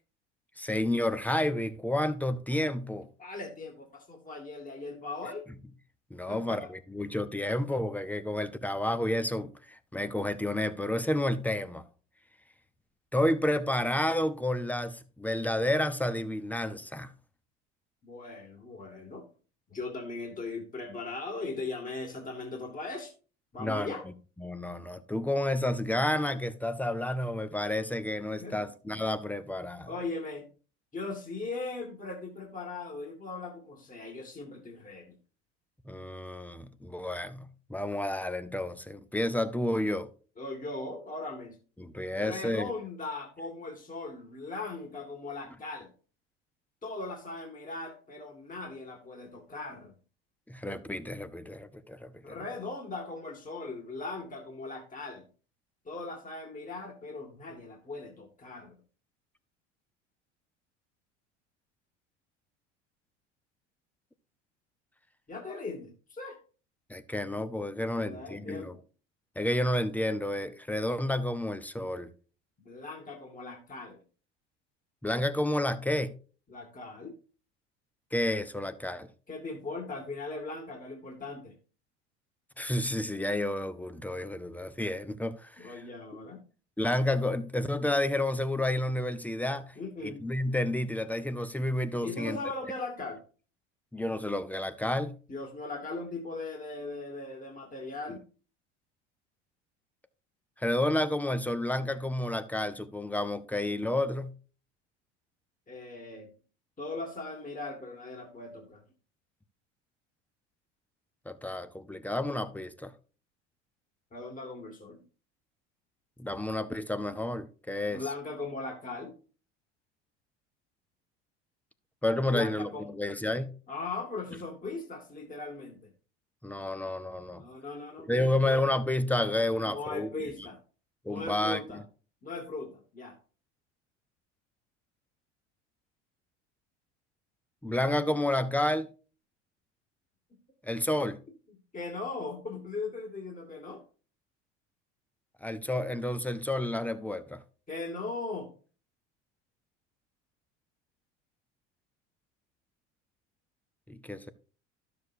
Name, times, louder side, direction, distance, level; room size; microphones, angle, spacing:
voice 1, 0.6-3.1 6.1-11.8 13.1-17.1 23.6-29.9 35.9-40.1 41.8-42.7 50.5-52.4 66.9-68.7 69.4-72.1 75.0-76.2 78.1-79.1 82.6-85.8 86.8-89.8 90.0-92.4 93.9-95.2 100.6-104.3 111.3-112.9 116.2-118.0 122.0-123.6 126.4-127.5 128.0-130.3 131.0-131.8 137.6-138.9 140.6-141.2 145.4-147.4 153.9-154.3, left 1 dB, 5° left, 0.8 m, -30 dB
voice 2, 3.2-5.4 6.3-6.7 18.0-19.3 19.7-23.1 23.5-24.0 28.4-28.5 29.9-30.5 30.9-35.1 40.4-41.6 42.2-45.9 46.8-49.9 52.2-55.2 55.9-58.8 65.3-66.4 67.7-68.7 72.6-74.0 76.5-77.2 79.3-81.6 85.6-86.4 89.8-90.2 92.0-93.2 95.3-98.2 105.7-106.3 106.8-108.8 114.1-115.0 117.9-119.1 122.3-122.9 123.7-125.9 127.4-128.6 129.6-130.6 131.1-131.8 132.2-133.1 141.7-143.8 147.7-148.5, left 3 dB, 20° left, 2.2 m, -39 dB
12.5 x 6.8 x 2.7 m
hypercardioid pair, 75°, 36 cm